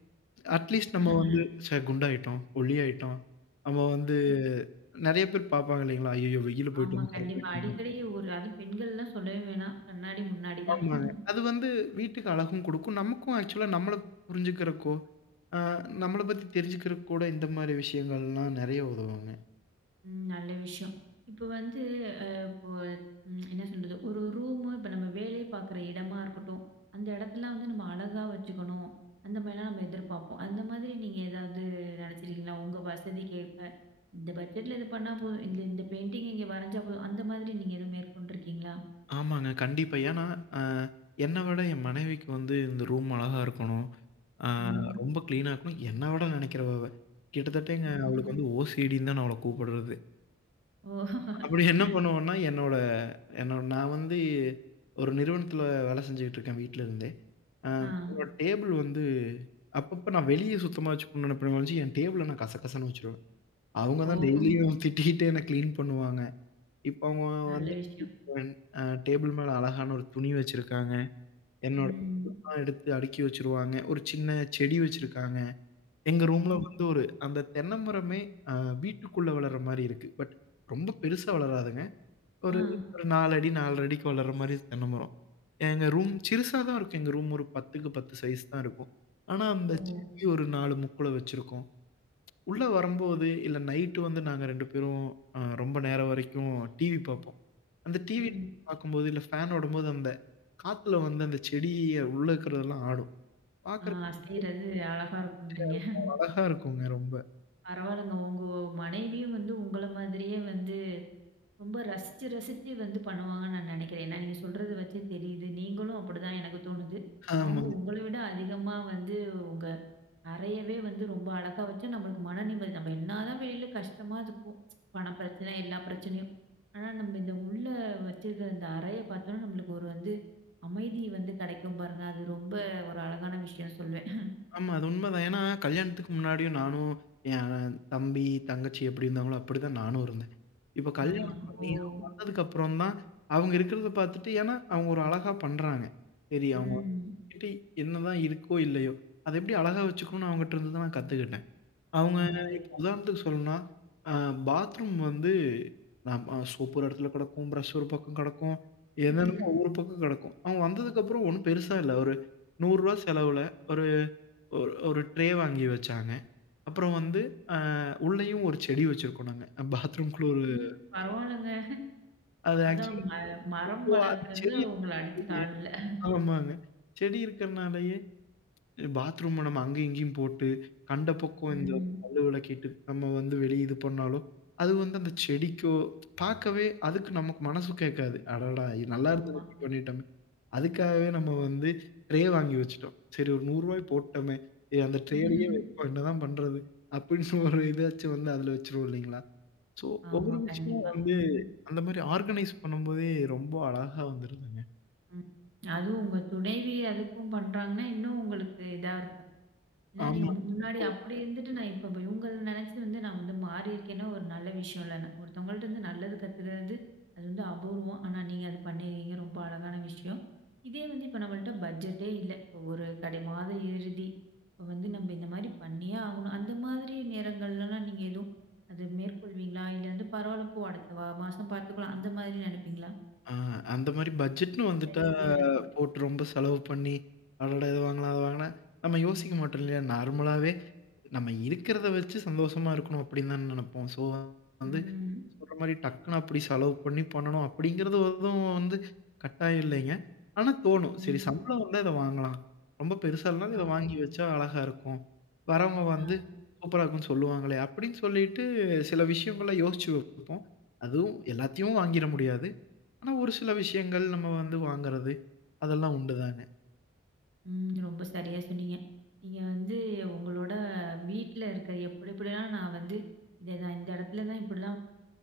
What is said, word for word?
At least நம்ம வந்து ச்சே குண்டாயிட்டோம், ஒல்லியாயிட்டோம். நம்ம வந்து நெறைய பேர் பார்ப்பாங்க இல்லைங்களா? ஐய்யய்யோ! வெயில்ல போயிட்டு ஆமா. வந்து கண்டிப்பா. கருப்பாயிட்டோமே. அடிக்கடி ஒரு அதுவும் பெண்கள்லாம் சொல்லவே வேணாம். கண்ணாடி முன்னாடி தான். ஆமாங்க. அது வந்து வீட்டுக்கு அழகும் குடுக்கும். நமக்கும் ஆக்சுவலா நம்மள புரிஞ்சுக்கிறக்கோ, அ நம்மள பத்தி தெரிஞ்சுக்கிறக்கு கூட இந்த மாரி விஷயங்கள்லாம் நெறைய உதவுங்க. ம். நல்ல விஷயம். இப்ப வந்து அ இப்போ ம் என்ன சொல்றது? ஒரு ரூமு இப்ப நம்ம வேலை பார்க்குற இடமா இருக்கட்டும், அந்த இடத்தலாம் வந்து நம்ம அழகா வச்சுக்கணும். அந்த மாரிலாம் நம்ம எதிர்பார்ப்போம். அந்த மாதிரி நீங்க ஏதாவது நெனச்சிருக்கீங்களா? உங்க வசதிக்கு ஏற்ப, இந்த பட்ஜெட்ல இது பண்ணா போதும். இந்த இந்த பெயிண்டிங் இங்க வரைஞ்சா போதும். அந்த மாதிரி நீங்க எதுவும் மேற்கொண்டிருக்கீங்களா? ஆமாங்க. கண்டிப்பா. ஏன்னா, அ என்ன விட என் மனைவிக்கு வந்து இந்த ரூம் அழகா இருக்கணும். ஆ ம். ரொம்ப கிளீனா இருக்கணும். என்ன விட நெனைக்கிறவ அவ. கிட்டத்தட்டங்க அவளுக்கு வந்து ஓசிடின்னு தான் நான் அவள கூப்பிடுறது. ஓ! அப்படி என்ன பண்ணுவோம்னா, என்னோட என்னோட நான் வந்து ஒரு நிறுவனத்தில வேலை செஞ்சுகிட்டு இருக்கேன் வீட்ல இருந்தே. அ ஆ. என்னோட டேபிள் வந்து அப்பப்ப நான் வெளிய சுத்தமா வச்சுக்கணும்னு நெனைப்பேனே ஒழிஞ்சு, என் டேபிள நான் கசகசன்னு வச்சுருவேன். அவங்க ஓ! தான் டெய்லியும் திட்டிக்கிட்டு என்ன கிளீன் பண்ணுவாங்க. இப்ப அவங்க நல்ல வந்து விஷயம். அ டேபிள் மேல அழகான ஒரு துணி வச்சிருக்காங்க. என்னோட ம். புக்லாம் எடுத்து அடுக்கி வச்சுருவாங்க. ஒரு சின்ன செடி வச்சிருக்காங்க. எங்க ரூம்ல வந்து ஒரு அந்த தென்னை மரமே அ வீட்டுக்குள்ள வளர்ற மாரி இருக்கு. பட் ரொம்ப பெருசா வளராதுங்க. ஆ. ஒரு ஒரு நாலு அடி நாலு அரை அடிக்கு வளர்ற மாரி தென்னை மரம். எங்க ரூம் சிறுசா தான் இருக்கும். எங்க ரூம் ஒரு பத்துக்கு பத்து சைஸ் தான் இருக்கும். ஆனா, அந்த ஓ! செடி ஒரு நாலு முக்குல வச்சிருக்கோம். உள்ள வரும்போது இல்ல நைட்டு வந்து நாங்க ரெண்டு பேரும் அ ரொம்ப நேரம் வரைக்கும் டிவி பார்ப்போம். அந்த டிவி ம். பார்க்கும்போது, இல்ல ஃபேன் ஓடும்போது அந்த காத்துல வந்து அந்த செடி உள்ள இருக்கிறதெல்லாம் ஆடும். ஆ பார்க்கறதுக்கு அசைறது அழகா இருக்கும்ன்றீங்க. அழகா இருக்குங்க ரொம்ப. பரவால்லங்க. உங்க மனைவியும் வந்து உங்கள மாதிரியே வந்து ரொம்ப ரசிச்சு, ரசிச்சு வந்து பண்ணுவாங்கன்னு நான் நெனைக்கிறேன். ஏன்னா, நீங்க சொல்றத வச்சே தெரியுது. நீங்களும் அப்படிதான் எனக்கு தோணுது. அவங்க ஆமாங்க. உங்கள விட அதிகமா வந்து உங்க அறையவே வந்து ரொம்ப அழகா வச்சா நம்மளுக்கு மன நிம்மதி. நம்ம என்னாதான் வெளியில கஷ்டமா இருக்கும். பண பிரச்சனை, எல்லா பிரச்சனையும். ஆனா, நம்ம இந்த உள்ள வச்சிருக்கிற இந்த அறைய பார்த்தோம்னா, நம்மளுக்கு ஒரு வந்து அமைதி வந்து கிடைக்கும் பாருங்க. அது ரொம்ப ஒரு அழகான விஷயம் சொல்வேன். ஆமா. அது உண்மதான். ஏன்னா, கல்யாணத்துக்கு முன்னாடியும் நானும் என் தம்பி, தங்கச்சி எப்படி இருந்தாங்களோ, அப்படிதான் நானும் இருந்தேன். இப்ப ஆமா. கல்யாணம் ஓ! பண்ணி அவங்க வந்ததுக்கப்புறம் தான், அவங்க இருக்கிறத பார்த்துட்டு ஏன்னா, அவங்க ஒரு அழகா பண்றாங்க. சரி அவங்க ம். கிட்ட என்னதான் இருக்கோ, இல்லையோ, அத எப்படி அழகா வச்சுக்கணும்னு அவங்கட்ட இருந்து தான் நான் கத்துக்கிட்டேன். அவங்க நல்ல இப்ப உதாரணத்துக்கு சொல்லணும்னா, அ பாத்ரூம் வந்து நான் அ சோப்பு ஒரு இடத்துல கிடக்கும், பிரஷ் ஒரு பக்கம் கிடக்கும், என்னென்னமோ ஒவ்வொரு பக்கம் கிடக்கும். அவங்க வந்ததுக்கப்புறம் ஒண்ணும் பெருசா இல்ல. ஒரு ரூ. நூறு செலவுல ஒரு ஒரு ஒரு ட்ரே வாங்கி வச்சாங்க. அப்புறம் வந்து அ உள்ளேயும் ஒரு செடி வச்சிருக்கோம் நாங்க. பாத்ரூம்குள்ள ஒரு ம். பரவால்லங்க. அது அதான் ஆக்சுவலா ம மரம் இப்போ அது வளர்க்கறதுல செடி உங்கள அடிச்சுக்க ஆள் இல்ல. ஆமாங்க. செடி இருக்கிறனாலயே பாத்ரூம நம்ம அங்கேயும் இங்கேயும் போட்டு, கண்ட பக்கம் இந்த ம். பல்லு விளக்கிட்டு நம்ம வந்து வெளிய இது பண்ணாலும், அது வந்து அந்த செடிக்கோ பார்க்கவே அதுக்கு நமக்கு மனசு கேட்காது. அடடா! இது நல்லா இருந்தது ஆமா. இப்படி பண்ணிட்டோமே. அதுக்காகவே நம்ம வந்து ட்ரே வாங்கி வச்சுட்டோம். சரி ஒரு ரூ. நூறு போட்டோமே, ஏ அந்த ட்ரேலயே வைப்போம் என்னதான் பண்றது? அப்படின்னு ஒரு இதாச்சும் வந்து அதில வச்சுருவோம் இல்லைங்களா? ஸோ ஒவ்வொரு ஆமா. விஷயம் கண்டிப்பா. வந்து அந்த மாரி ஆர்கனைஸ் பண்ணும்போதே ரொம்ப அழகா வந்துருதுங்க. ம். அதுவும் உங்க துணைவி அதுக்கும் பண்றாங்கன்னா, இன்னும் உங்களுக்கு இதா இருக்கும். ஏன்னா நீங்க ஆமா. முன்னாடி அப்படி இருந்துட்டு நான் இப்ப இவங்கள நெனச்சு வந்து நான் வந்து மாறியிருக்கேன்னா ஒரு நல்ல விஷயம் இல்ல. ஒருத்தவங்கள்ட்ட இருந்து நல்லது கத்துக்கிறது, அது வந்து அபூர்வம். ஆனா நீங்க அது பண்ணியிருக்கீங்க. ரொம்ப அழகான விஷயம். இதே வந்து இப்ப நம்மள்ட்ட பட்ஜெட்டே இல்ல. இப்போ ஒரு கடை மாத இறுதி. இப்ப வந்து நம்ம இந்த மாரி பண்ணியே ஆகணும். அந்த மாதிரி நேரங்கள்லலாம் நீங்க எதுவும் அது மேற்கொள்வீங்களா? இல்ல வந்து பரவால்ல போ அடுத்த வா மாசம் பார்த்துக்கலாம். அந்த மாதிரி நெனைப்பீங்களா? ஆ அந்த மாரி பட்ஜெட்ன்னு வந்துட்டா, சரி, சரி. போட்டு ரொம்ப செலவு பண்ணி, அடடா! இத வாங்கலாம், அத வாங்கலாம் நம்ம யோசிக்க மாட்டோம் இல்லையா? நார்மலாவே நம்ம இருக்கிறத வச்சு சந்தோஷமா இருக்கணும் அப்படின்னு தான நெனைப்போம். ஸோ வந்து ம். சொல்ற மாரி டக்குனு அப்படி செலவு பண்ணி பண்ணணும் அப்படிங்கிறது எதுவும் வந்து கட்டாயம் இல்லைங்க. ஆனா தோணும். சரி ம். சம்பளம் வந்தா இத வாங்கலாம். ரொம்ப பெருசா இல்லனாலும் இத வாங்கி வச்சா அழகா இருக்கும். வரவங்க வந்து சூப்பரா இருக்குன்னு சொல்லுவாங்களே அப்படின்னு சொல்லிட்டு சில விஷயங்கள யோசிச்சு வைப்போம். அதுவும் எல்லாத்தையும் வாங்கிற முடியாது. ஆனா, ஒரு சில விஷயங்கள் நம்ம வந்து வாங்குறது, அதெல்லாம் உண்டுதாங்க. ம். ரொம்ப சரியா சொன்னீங்க. நீங்க வந்து உங்களோட வீட்ல இருக்க எப்படி எப்படிலாம் நான் வந்து இத நான் இந்த இடத்துல தான் இப்படிலாம்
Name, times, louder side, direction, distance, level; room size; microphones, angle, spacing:
voice 1, 0.4-3.2 3.6-4.7 4.9-7.8 10.7-15.0 15.5-19.4 39.1-40.9 41.2-43.9 44.4-46.9 47.3-50.0 51.4-54.6 55.0-57.2 57.6-59.5 59.7-63.2 63.7-66.3 66.8-67.7 68.3-71.1 71.6-71.9 72.4-75.5 76.1-80.3 80.7-81.9 82.4-85.1 85.6-88.7 89.3-89.8 90.2-91.7 92.5-97.2 97.9-98.3 98.7-100.2 100.6-103.1 103.6-103.9 105.6-107.2 117.3-117.7 134.5-137.0 137.2-140.3 140.8-141.8 142.2-143.0 143.3-145.9 146.3-146.8 147.3-149.0 149.3-151.4 151.9-153.7 154.0-155.7 156.0-158.6 159.0-162.3 162.6-164.1 164.5-166.2 166.7-170.7 172.4-173.0 173.9-174.2 174.4-174.7 175.3-175.5 176.0-176.6 177.0-178.1 178.8-184.2 184.6-190.0 190.5-194.4 194.7-196.6 196.9-199.2 199.8-204.6 210.0-210.3 210.8-210.9 233.3-237.0 237.4-238.6 238.8-240.7 241.1-244.3 244.6-244.9 245.5-248.9 249.2-250.1 250.4-252.4 252.8-255.1 255.5-256.2 256.6-260.4 260.8-262.6 263.0-265.2 265.6-266.5, left 5 dB, 90° left, 0.4 m, -30 dB
voice 2, 1.0-1.4 6.7-11.1 20.0-20.9 21.3-23.0 23.2-26.6 26.9-28.9 29.2-33.7 34.1-38.8 44.6-45.0 47.8-48.2 50.8-51.5 51.8-51.9 57.8-58.2 64.0-64.6 67.5-68.1 71.7-72.3 76.5-76.6 82.5-82.8 89.7-90.0 98.2-98.5 103.8-106.1 107.6-111.0 111.6-117.0 117.4-119.8 120.2-124.5 124.9-126.3 126.7-130.2 130.6-134.3 141.0-142.0 146.5-147.1 152.1-152.7 159.2-159.4 170.5-170.7 170.9-171.8 172.6-176.0 181.5-182.0 189.1-189.4 195.1-195.6 200.0-200.8 201.1-201.4 205.1-205.2 205.6-209.1 209.9-216.8 217.2-220.2 220.6-224.1 224.6-228.2 228.7-232.9 234.9-235.4 244.6-245.2 251.0-251.3 253.5-253.8 255.9-256.2 267.4-268.8 269.2-273.0 273.4-274.8, right 1 dB, 65° right, 1.4 m, -36 dB
12.5 x 8.1 x 7.3 m
head